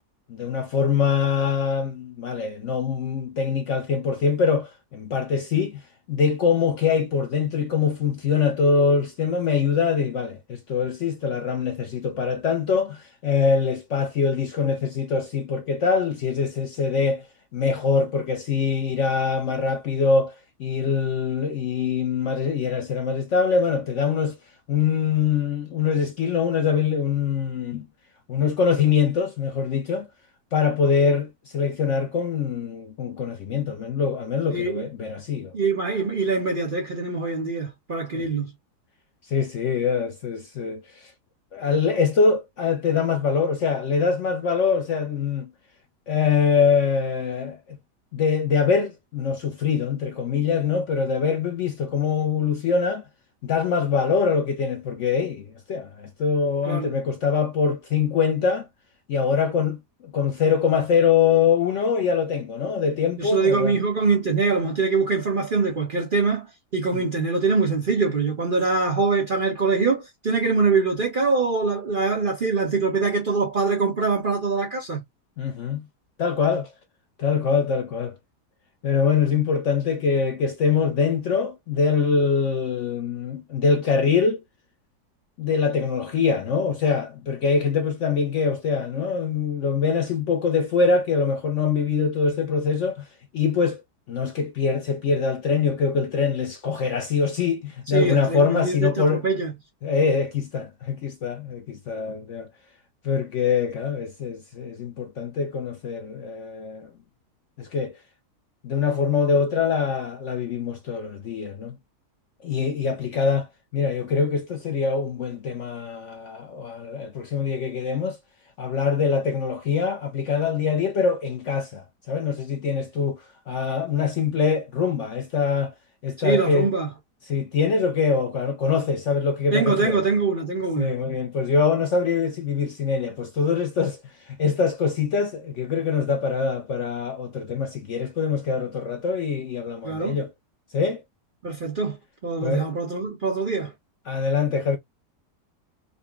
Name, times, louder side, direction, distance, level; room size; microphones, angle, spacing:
voice 1, 0.3-5.8 6.1-17.2 17.5-20.3 20.6-24.4 24.7-27.9 28.3-30.1 30.5-35.5 38.1-38.2 39.3-41.1 41.5-45.5 46.1-47.8 48.1-53.0 53.4-58.7 59.1-59.8 60.1-63.8 66.9-67.0 75.4-75.8 76.2-76.7 77.2-78.2 78.8-84.4 85.4-93.0 93.3-93.8 94.1-99.2 99.8-102.5 103.0-106.9 107.6-107.9 108.6-111.8 112.4-118.2 118.6-125.7 126.0-126.7 127.3-130.0 130.8-134.0 134.3-140.3 140.7-141.0 142.4-142.7 144.1-144.8, left 6 dB, 70° left, 0.7 m, -23 dB
voice 2, 34.5-34.8 35.5-38.5 56.7-56.9 63.2-75.0 97.9-99.5 126.2-126.9 129.5-130.9 139.8-140.2 141.4-142.0 142.2-143.7, right 4 dB, 35° right, 1.0 m, -23 dB
3.9 x 2.1 x 3.5 m
omnidirectional pair, 1.8 m